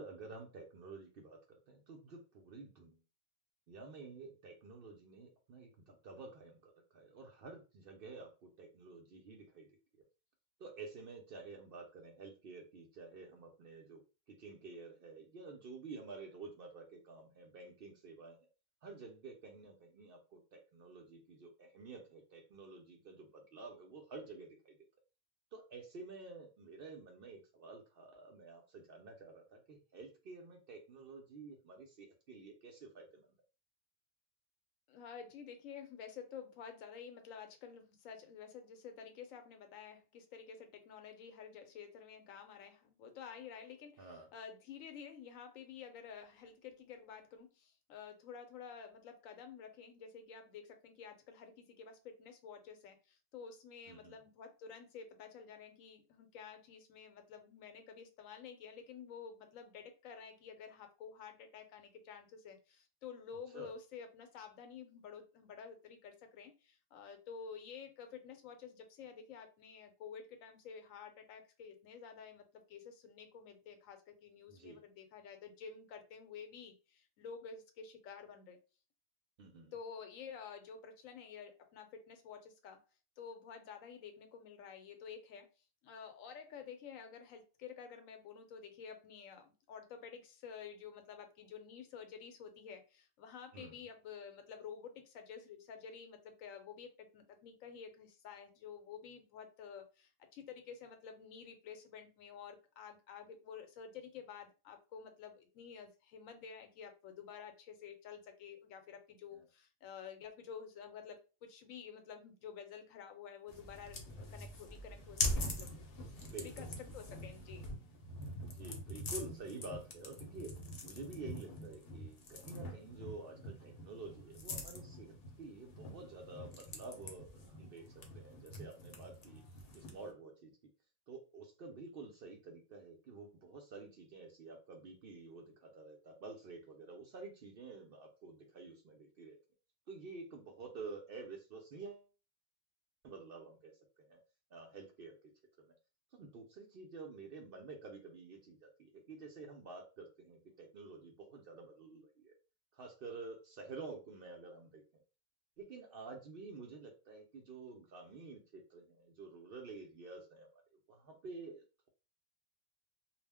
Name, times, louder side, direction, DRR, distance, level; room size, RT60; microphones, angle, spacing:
voice 1, 0.0-3.0 3.7-9.8 10.6-14.0 14.3-18.5 18.8-24.8 25.5-33.3 44.0-44.3 53.9-54.2 63.5-63.7 74.5-74.8 79.4-79.7 93.5-93.9 109.3-109.4 116.3-116.6 118.4-120.5 120.8-129.4 129.7-130.6 131.1-139.4 139.9-142.1 143.0-144.2 144.5-145.2 145.6-145.7 146.1-152.3 152.7-154.8 155.6-161.9, right 3 dB, 60° right, 2 dB, 0.6 m, -50 dB
voice 2, 34.9-78.6 79.7-82.8 83.2-85.5 85.8-117.6, left 6 dB, 85° left, 7 dB, 1.0 m, -51 dB
sound 1, 113.5-130.1, left 1 dB, 55° left, 0.8 m, -44 dB
2.3 x 2.1 x 3.3 m, 0.32 s
omnidirectional pair, 1.3 m